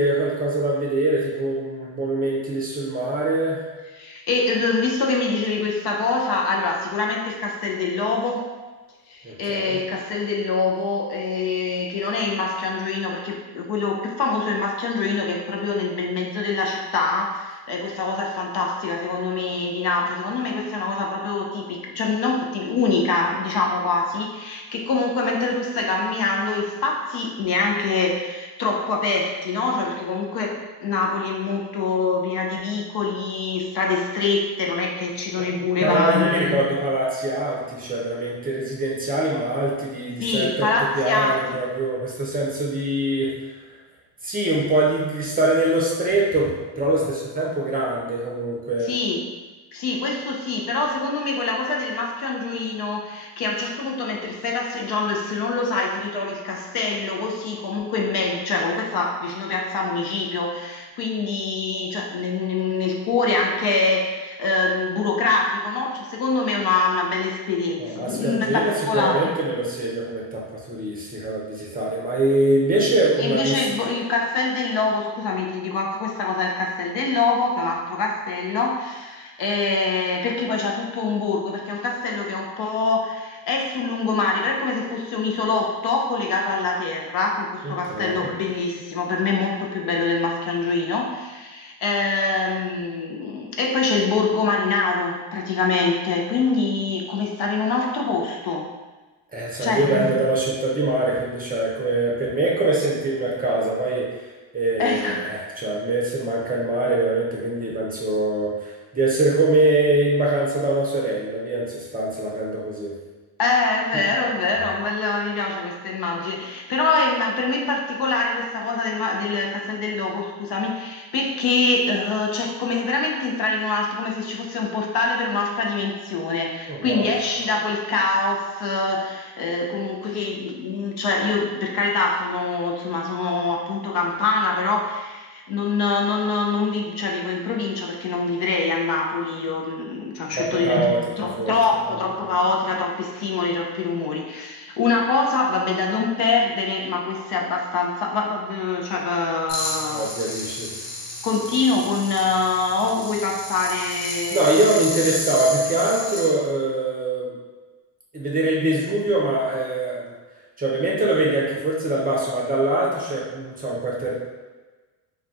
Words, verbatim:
qualcosa da vedere, tipo monumenti lì sul mare. E eh, visto che mi dicevi questa cosa, allora sicuramente il Castel del Logo, Ok. eh, il Castel del Logo, eh, che non è il Maschiangioino, perché quello più famoso è il Maschiangioino, che è proprio nel bel mezzo della città. Eh, questa cosa è fantastica, secondo me, di Napoli. Secondo me questa è una cosa proprio tipica, cioè non tipica, unica, diciamo quasi, che comunque mentre tu stai camminando in spazi neanche troppo aperti, no? Cioè, perché comunque Napoli è molto piena di vicoli, strade strette, non è che ci sono i No, no, io mi ricordo boulevard. palazzi alti, cioè veramente residenziali, ma alti di, di Sì, sette otto palazzi piani, alti. proprio questo senso di, sì, un po' di, di stare nello stretto, però allo stesso tempo grande comunque. Sì, sì, questo sì, però secondo me quella cosa del maschio angioino, che a un certo punto mentre stai passeggiando e se non lo sai ti ritrovi il castello così comunque in mezzo, cioè comunque sta vicino Piazza Municipio, quindi cioè, nel, nel- nel cuore anche ehm, burocratico, no? Cioè, secondo me è una, una bella esperienza, Eh, A una bella Scherzo sicuramente coccolata. me lo segno come tappa turistica da visitare, ma invece E come invece il, vis- bo- il Castel del Logo, scusami, ti dico anche questa cosa del Castel del Logo, che è un altro castello, eh, perché poi c'è tutto un borgo, perché è un castello che è un po' è sul lungomare, però è come se fosse un isolotto collegato alla terra, con questo Ok. castello bellissimo, per me molto più bello del Maschiangioino. Ehm, e poi c'è il borgo Marinaro, praticamente, quindi come stare in un altro posto. Eh, sai, io vengo da Cioè, una città di mare, quindi cioè, come- per me è come sentirmi a casa, poi eh, eh, cioè, a me se manca il mare veramente, quindi penso di essere come in vacanza da una sorella, via in sostanza la prendo così. Eh, è vero, è vero, quella- mi piace questa immagine. Però è una- per me è particolare questa cosa del, ma- del Castel del Loco, scusami, perché eh, c'è come veramente entrare in un altro, come se ci fosse un portale per un'altra dimensione. Oh, Quindi wow. esci da quel caos, eh, comunque che, mm, cioè io per carità sono, insomma, sono appunto campana, però non, non- non vi- cioè, vivo in provincia perché non vivrei a Napoli, io mm, cioè, ho scelto Troppo di caotica tro- forse. troppo, troppo caotica, troppi stimoli, troppi rumori. Una cosa, vabbè, da non perdere, ma questa è abbastanza, va- va- cioè, Ovvio, eh, dici. continuo con, eh, o vuoi No, io non mi passare... interessava più che altro eh, vedere il Vesuvio, ma eh, cioè, ovviamente lo vedi anche forse da basso, ma dall'alto c'è non so, un quartiere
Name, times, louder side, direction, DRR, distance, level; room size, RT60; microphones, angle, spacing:
voice 1, 0.0-3.6 9.2-9.8 35.8-40.7 40.9-43.3 44.2-48.9 67.8-73.6 87.6-88.2 99.3-104.1 104.5-112.9 113.9-114.0 126.7-127.1 140.3-141.0 141.3-141.5 141.9-142.0 142.2-142.4 149.9-150.7 154.3-157.3 158.1-160.1 160.6-164.1, right 2 dB, 20° right, -3 dB, 0.6 m, -23 dB
voice 2, 3.9-8.4 9.1-36.7 40.2-41.6 48.8-49.3 49.7-69.3 73.2-98.7 99.6-100.2 104.8-105.3 113.4-150.1 151.2-154.4, left 4 dB, 55° left, 0 dB, 0.6 m, -24 dB
sound 1, 149.5-156.3, left 2 dB, 90° left, 0.9 m, -32 dB
2.3 x 2.3 x 3.9 m, 1.2 s
cardioid pair, 100°, 49 cm